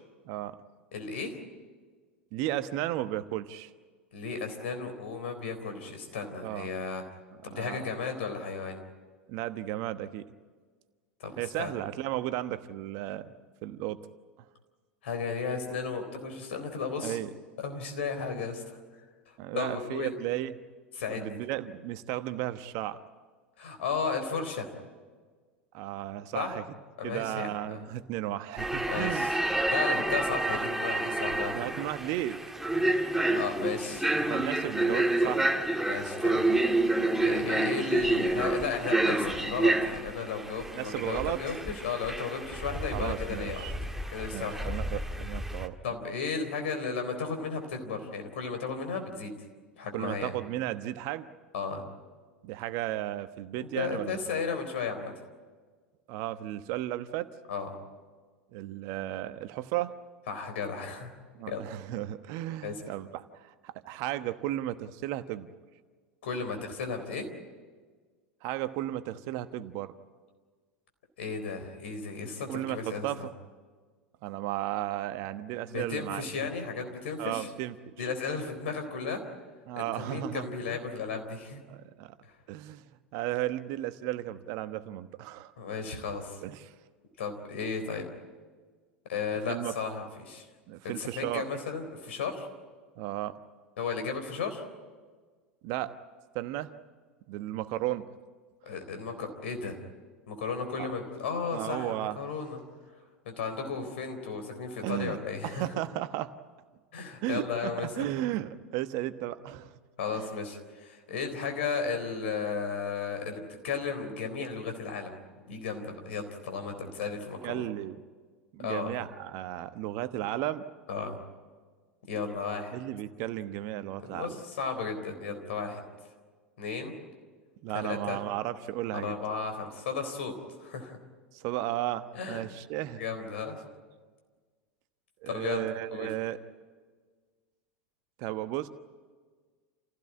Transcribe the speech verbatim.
اه. الايه؟ ليه اسنان وما بياكلش. ليه اسنانه وما بياكلش؟ استنى، هي اه. طب دي حاجة آه. جماد ولا حيوان؟ لا دي جماد اكيد. طب هي سهلة، استنى. هتلاقيها موجودة عندك في ال في الأوضة. حاجة ليها اسنان وما بتاكلش؟ استنى كده اي. بص. أنا مش لاقي حاجة يا اسطى. لا طب في قول. هتلاقي. ساعدني. بن- بنستخدم بها في الشعر. اه، الفرشة. آه صح كده صح كده. ماشي يا عم. اتنين واحد. ماشي، لا انا جبتها صح، دي جبتها السؤال لا ده. اتنين واحد ليه؟ اه ماشي. انت الناس اللي جاوبت صح. ماشي طيب. يبقى ايه اللي لا لا، احنا بنحسب غلط. انا لو جاوبت نفس وانت ما بالغلط. جاوبتش، اه لو انت ما جاوبتش واحدة يبقى خلاص كده ليا واحدة. ماشي. كده لسه واحد ماشي خلينا واحد. في خلينا في غلط. طب ايه الحاجة اللي لما تاخد منها بتكبر؟ يعني كل ما تاخد منها بتزيد في كل ما حجمها تاخد يعني. منها تزيد حاجة. اه. دي حاجة في البيت انت يعني انت ولا لسه في. قايلها من شوية عامة. اه في السؤال اللي قبل فات. اه. ال- آه، الحفرة. صح جدع. آه. يلا اسأل. طب ح- حاجة كل ما تغسلها تكبر. كل ما تغسلها بت ايه؟ حاجة كل ما تغسلها تكبر. ايه ده؟ ايه زي ايه السطر كل اللي ما بيسأله تحطها في. ده؟ انا مع. يعني دي الأسئلة اللي بتنفش معايا. يعني؟ حاجات اه بتنفش؟ دي بتنفش. الأسئلة اللي في دماغك كلها؟ انت مين كان اه. بيلعبك الألعاب دي؟ آه، دي الأسئلة اللي كانت بتتقال عندها في المنطقة. ماشي خلاص. طب ايه طيب؟ آه لا كل ما الصراحة مفيش. في في السفنجة الفشار. مثلا؟ الفشار؟ اه. هو اللي جاب الفشار؟ لا استنى. دي المكرونة. آه، المكر ايه ده؟ المكرونة كل ما اه. بت... اه آه، صح، هو. المكرونة. انتوا عندكم فين؟ انتوا ساكنين في ايطاليا ولا ايه؟ يلا يا عم اسأل. اسأل انت بقى. خلاص ماشي. ايه الحاجة ال- اللي بتتكلم جميع لغات العالم؟ دي جامدة بقى، يلا طالما انت بتسألني في مكرونة. بتتكلم جميع اه. آه، لغات العالم. اه. يلا ايه اللي واحد. بيتكلم جميع لغات العالم. بص صعبة جدا. يلا واحد، اتنين، لا انا ما ما تلاتة، اعرفش اقولها كده. أربعة، خمسة. صدى الصوت. صدق اه ماشي. جامدة. طب يلا قول. آه، طب بص.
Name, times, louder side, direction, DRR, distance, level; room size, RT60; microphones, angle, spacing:
voice 1, 0.2-0.6 2.3-3.7 6.4-6.7 7.5-7.9 9.3-10.3 11.4-13.3 13.6-14.0 17.0-17.3 19.4-20.6 21.1-23.0 25.7-26.6 27.0-29.3 31.5-32.4 34.2-35.5 37.0-37.2 40.8-41.4 42.9-43.7 44.3-45.8 49.9-51.3 52.4-54.4 56.1-57.3 58.5-59.9 61.3-65.5 68.4-69.9 72.5-73.3 74.2-76.5 77.2-77.7 79.7-80.8 81.7-82.2 82.5-82.9 83.1-85.5 86.4-86.7 89.5-89.7 90.7-91.5 93.0-93.4 95.6-96.0 96.3-96.7 97.3-98.1 100.8-100.9 101.5-102.2 104.8-105.2 105.4-106.3 107.2-109.7 110.1-110.3 117.4-118.0 118.5-120.6 122.7-124.4 127.6-129.2 131.3-133.0 135.2-136.4 138.2-138.7, right 14 dB, 55° right, 11 dB, 1.1 m, -34 dB
voice 2, 0.9-1.4 4.1-7.0 7.4-8.8 11.2-11.7 15.0-17.2 17.6-18.8 19.3-20.1 21.0-21.4 23.6-24.7 26.3-26.6 27.0-27.8 28.9-29.3 29.7-31.6 33.4-34.1 35.9-36.4 36.9-37.0 37.2-43.7 44.1-44.8 45.8-49.3 49.8-50.3 51.5-51.8 53.8-55.1 57.5-57.7 60.3-61.1 61.5-61.6 62.6-62.7 66.2-67.3 71.2-73.3 75.7-77.5 78.0-79.2 79.8-81.6 85.6-86.4 87.2-88.1 89.1-90.5 90.8-92.5 93.8-94.6 98.6-99.8 100.3-102.6 103.3-105.6 106.9-107.9 110.0-115.2 115.5-117.6 118.6-118.9 120.9-121.2 122.1-122.7 124.0-125.8 126.6-126.9 127.7-128.2 128.9-130.3 130.6-130.9 132.1-132.4 133.0-133.6 135.3-135.6 135.9-136.1, left 5 dB, 70° left, 7 dB, 3.9 m, -34 dB
sound 1, 28.6-45.7, right 2 dB, 5° right, 1.6 m, -29 dB
28.5 x 16.0 x 9.8 m, 1.5 s
figure-of-eight pair, 80°, 7 cm